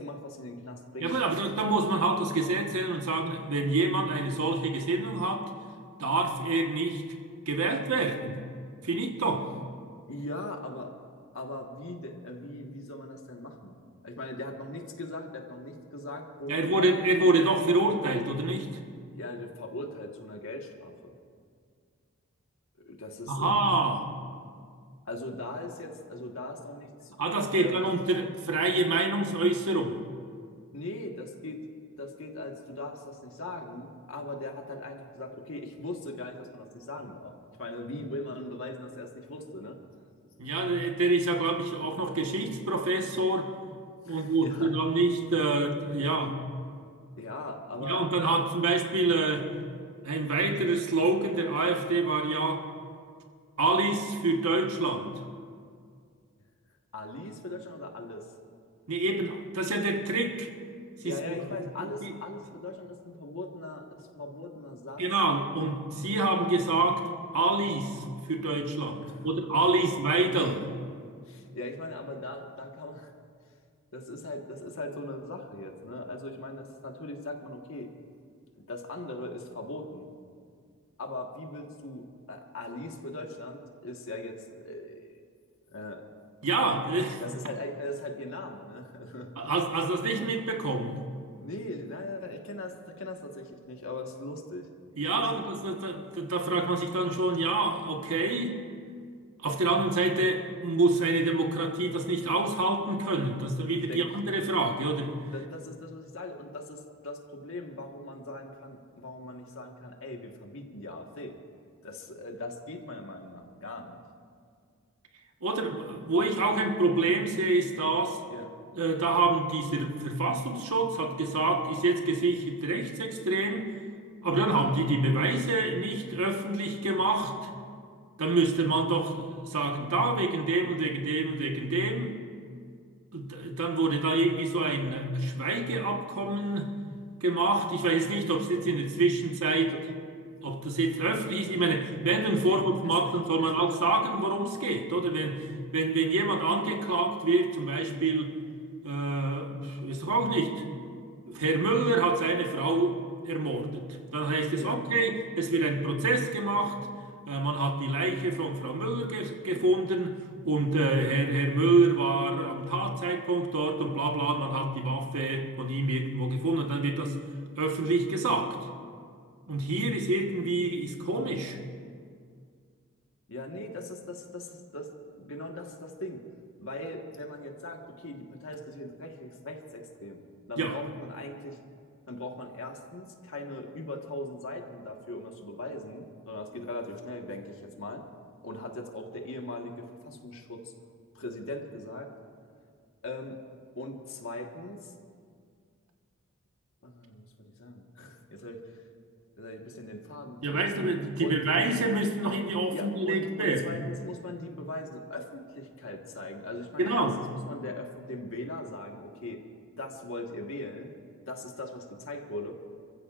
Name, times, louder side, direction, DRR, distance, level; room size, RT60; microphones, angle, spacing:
voice 1, 0.0-1.4 10.1-10.9 11.3-13.8 14.0-17.3 18.9-21.1 22.8-23.6 25.1-27.3 27.5-27.8 30.7-31.6 32.0-37.3 37.6-39.8 44.0-44.7 46.0-46.2 47.2-48.4 56.9-58.3 61.0-65.0 69.0-69.3 71.2-73.1 73.9-77.9 78.7-80.1 81.0-85.2 85.7-86.0 87.2-89.3 91.4-94.7 95.3-95.5 103.9-104.1 105.3-111.3 111.8-114.0 118.3-118.5 139.7-139.8 140.3-140.4 142.4-143.7 154.6-154.8 173.3-176.2 176.6-180.2 180.5-181.6 182.1-188.0 188.4-190.7 191.1-192.1 193.0-193.4 193.8-194.9 196.8-198.8 199.4-200.7 201.2-201.4 202.7-207.1 207.5-209.4 209.8-210.9 211.3-212.5, left 2 dB, 65° left, 2 dB, 1.5 m, -40 dB
voice 2, 1.0-5.5 6.0-7.0 7.5-8.4 8.8-9.5 16.5-18.7 23.3-24.0 27.2-30.0 40.4-43.5 44.1-46.4 47.8-49.5 50.0-52.6 53.6-55.1 58.9-60.5 61.0-61.4 61.8-62.1 65.0-70.7 86.4-87.2 89.4-91.0 95.0-98.6 99.4-105.2 115.4-118.2 118.7-123.7 124.2-127.4 128.2-132.1 133.1-136.7 137.2-139.7 140.4-148.4 148.8-150.6 151.2-156.8 157.3-167.2 167.6-168.6 169.5-171.6 180.6-180.8 200.4-203.8 206.8-207.2, right 2 dB, 85° right, 3 dB, 1.4 m, -27 dB
29.0 x 14.5 x 2.5 m, 2.1 s
head